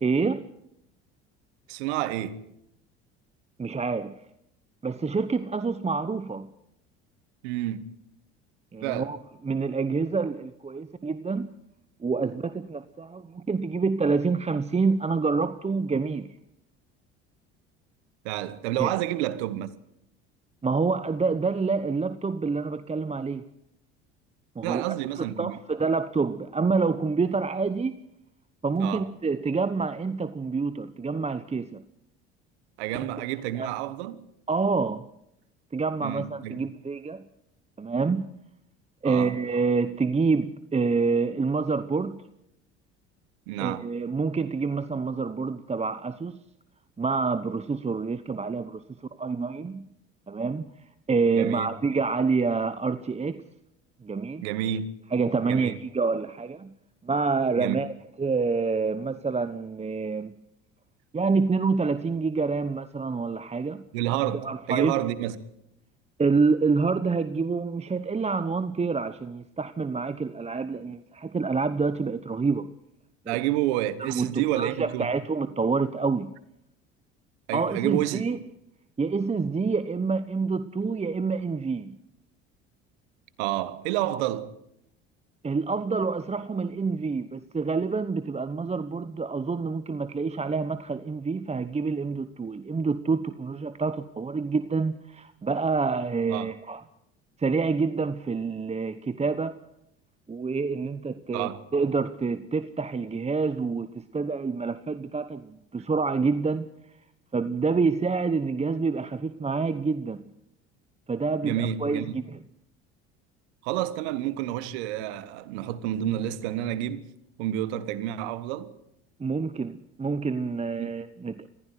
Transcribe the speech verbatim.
ايه؟ صناعة ايه؟ مش عارف. بس شركة اسوس معروفة. امم يعني فعلا. هو من الأجهزة ال- الكويسة جدا، وأثبتت نفسها، وممكن تجيب ال ثلاثين خمسين. أنا جربته جميل. فعلا. طب لو عايز يعني اجيب لابتوب مثلا. ما هو ده ده الل- اللابتوب اللي أنا بتكلم عليه. ما هو لا، قصدي الأسوس مثلا الطف كمبيوتر. ده لابتوب، أما لو كمبيوتر عادي فممكن اه، ت- تجمع أنت كمبيوتر، تجمع الكيسة. يعني اجمع اجيب تجميع تبقى افضل. آه تجمع امم مثلا، تجيب فيجا. تمام. اه. آه تجيب آه المذر بورد. نعم. آه، ممكن تجيب مثلا ماذر بورد تبع اسوس مع بروسيسور يركب عليها بروسيسور اي تسعة. تمام. آه، مع جميل. فيجا عالية ار تي اكس. جميل. جميل. حاجة ثمانية جميل. جيجا ولا حاجة. مع جميل. رامات آه، مثلا آه، يعني اثنين وثلاثين جيجا رام مثلا ولا حاجة. دي ار والهارد اجيب هارد خمسة. إيه مثلا؟ ال- الهارد هتجيبه مش هتقل عن واحد تير عشان يستحمل معاك الالعاب، لان مساحات الالعاب دلوقتي بقت رهيبه. لا، اجيبه اس اس دي ولا ام والتكنولوجيا اتنين؟ بتاعتهم اتطورت قوي. اه اس اس اجيبه اس دي. يا اس اس دي يا اما ام دوت اتنين يا اما ان في. اه، ايه الافضل؟ الافضل واسرعهم الان في، بس غالبا بتبقى المذر بورد اظن ممكن ما تلاقيش عليها مدخل ان في، فهتجيب الام دوت اتنين. الام دوت اتنين التكنولوجيا بتاعته اتطورت جدا بقى. آه، اه. سريع جدا في الكتابه، وان انت ت- اه. تقدر ت- تفتح الجهاز وتستدعي الملفات بتاعتك بسرعه جدا. فده بيساعد ان الجهاز بيبقى خفيف معاك جدا، فده بيبقى جميل. كويس جميل. جدا. خلاص تمام، ممكن نخش آه، نحط من ضمن الليسته ان انا اجيب كمبيوتر تجميع افضل. ممكن ممكن آه، نت-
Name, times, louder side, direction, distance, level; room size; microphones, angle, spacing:
voice 1, 0.0-0.5 3.6-4.2 4.8-6.5 8.7-9.2 9.4-11.5 12.0-16.3 18.8-18.9 20.6-23.5 24.6-28.0 28.6-31.8 33.6-33.7 34.5-35.1 35.7-37.2 37.8-38.3 39.0-42.2 43.6-46.4 47.0-48.8 49.2-49.8 50.3-50.6 51.1-53.4 54.0-54.4 55.1-56.7 57.0-57.9 58.2-60.3 61.1-63.8 64.4-64.9 66.2-72.7 73.3-73.4 74.0-76.3 77.5-78.4 79.0-82.0 85.4-96.8 97.4-99.6 100.3-106.7 107.3-110.2 111.1-112.4 119.2-121.5, right 4 dB, 20° right, 1.0 m, -27 dB
voice 2, 1.7-2.5 7.4-8.0 8.8-9.1 18.2-19.7 24.6-25.6 28.8-29.1 32.8-34.3 36.0-36.7 39.0-39.3 43.5-43.9 51.3-51.7 54.4-54.9 55.4-55.8 57.6-57.8 63.9-65.4 73.3-75.1 77.5-78.2 83.4-84.5 96.3-96.5 101.3-101.6 111.4-112.2 113.6-117.1 117.4-118.7 120.8-120.9, right 13 dB, 75° right, 1.4 m, -29 dB
20.0 x 15.5 x 9.4 m
hypercardioid pair, 70°, 33 cm